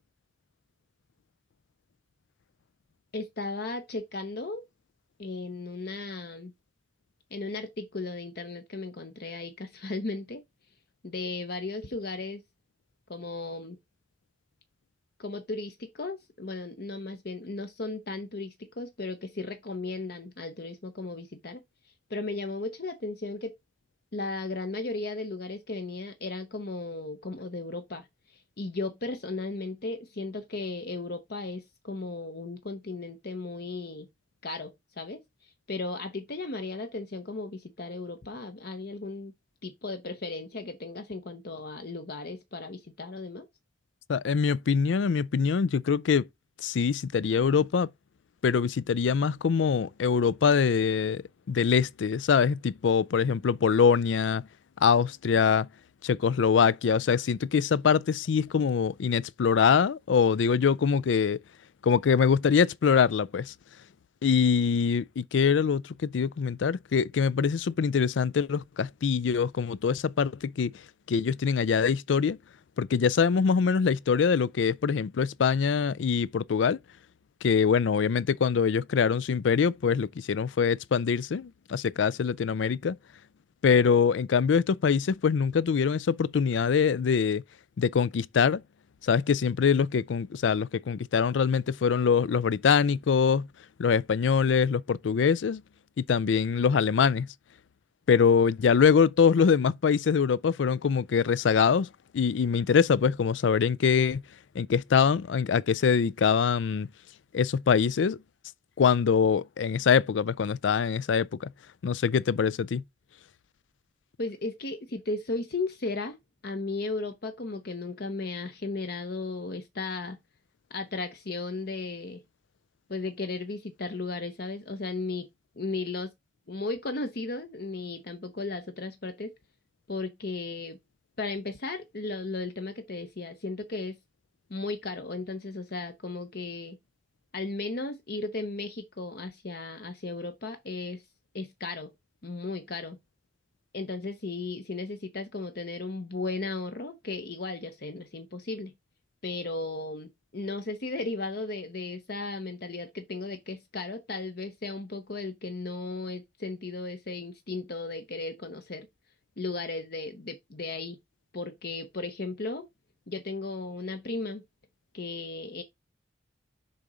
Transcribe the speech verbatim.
Estaba checando en una, en un artículo de internet que me encontré ahí casualmente de varios lugares como, como turísticos, bueno, no más bien, no son tan turísticos, pero que sí recomiendan al turismo como visitar. Pero me llamó mucho la atención que la gran mayoría de lugares que venía eran como, como de Europa. Y yo personalmente siento que Europa es como un continente muy caro, ¿sabes? Pero ¿a ti te llamaría la atención como visitar Europa? ¿Hay algún tipo de preferencia que tengas en cuanto a lugares para visitar o demás? O sea, en mi opinión, en mi opinión, yo creo que sí visitaría Europa, pero visitaría más como Europa de, del este, ¿sabes? Tipo, por ejemplo, Polonia, Austria, Checoslovaquia. O sea, siento que esa parte sí es como inexplorada, o digo yo como que, como que me gustaría explorarla, pues. Y, ¿y qué era lo otro que te iba a comentar? Que, que me parece súper interesante los castillos, como toda esa parte que, que ellos tienen allá de historia, porque ya sabemos más o menos la historia de lo que es, por ejemplo, España y Portugal, que bueno, obviamente cuando ellos crearon su imperio, pues lo que hicieron fue expandirse hacia acá, hacia Latinoamérica, pero en cambio estos países pues nunca tuvieron esa oportunidad de, de, de conquistar. Sabes que siempre los que, con- o sea, los que conquistaron realmente fueron los, los británicos, los españoles, los portugueses y también los alemanes. Pero ya luego todos los demás países de Europa fueron como que rezagados y, y me interesa pues como saber en qué, en qué estaban, a, a qué se dedicaban esos países cuando, en esa época, pues cuando estaban en esa época. No sé qué te parece a ti. Pues es que si te soy sincera, a mí Europa como que nunca me ha generado esta atracción de, pues de querer visitar lugares, ¿sabes? O sea, ni, ni los muy conocidos, ni tampoco las otras partes, porque para empezar, lo, lo del tema que te decía, siento que es muy caro. Entonces, o sea, como que al menos ir de México hacia, hacia Europa es, es caro, muy caro. Entonces sí, sí necesitas como tener un buen ahorro, que igual yo sé, no es imposible, pero no sé si derivado de, de esa mentalidad que tengo de que es caro, tal vez sea un poco el que no he sentido ese instinto de querer conocer lugares de, de, de ahí. Porque, por ejemplo, yo tengo una prima que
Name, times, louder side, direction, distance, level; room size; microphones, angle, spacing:
voice 1, 3.1-4.6 5.2-6.5 7.3-10.4 11.0-12.4 13.1-13.8 15.2-23.5 24.1-34.1 34.4-39.3 39.6-43.5 114.2-120.2 120.7-122.2 122.9-125.3 125.6-126.1 126.5-129.3 129.9-130.8 131.2-134.0 134.5-136.8 137.3-141.0 141.3-141.9 142.2-143.0 143.7-148.7 149.2-158.9 159.4-161.0 161.3-162.7 163.1-164.4 164.9-165.6, left 3 dB, 60° left, 0.9 m, -35 dB
voice 2, 44.1-46.3 46.6-47.9 48.4-54.5 54.8-55.7 56.0-61.4 61.8-63.5 64.2-70.7 71.1-72.4 72.8-76.8 77.4-83.0 83.6-87.4 87.8-88.6 89.0-93.5 93.8-95.6 96.0-97.3 98.1-101.9 102.1-104.2 104.6-106.9 107.3-108.2 108.8-111.5 111.8-112.8, left 6 dB, 90° left, 0.4 m, -24 dB
6.9 x 3.9 x 4.9 m
head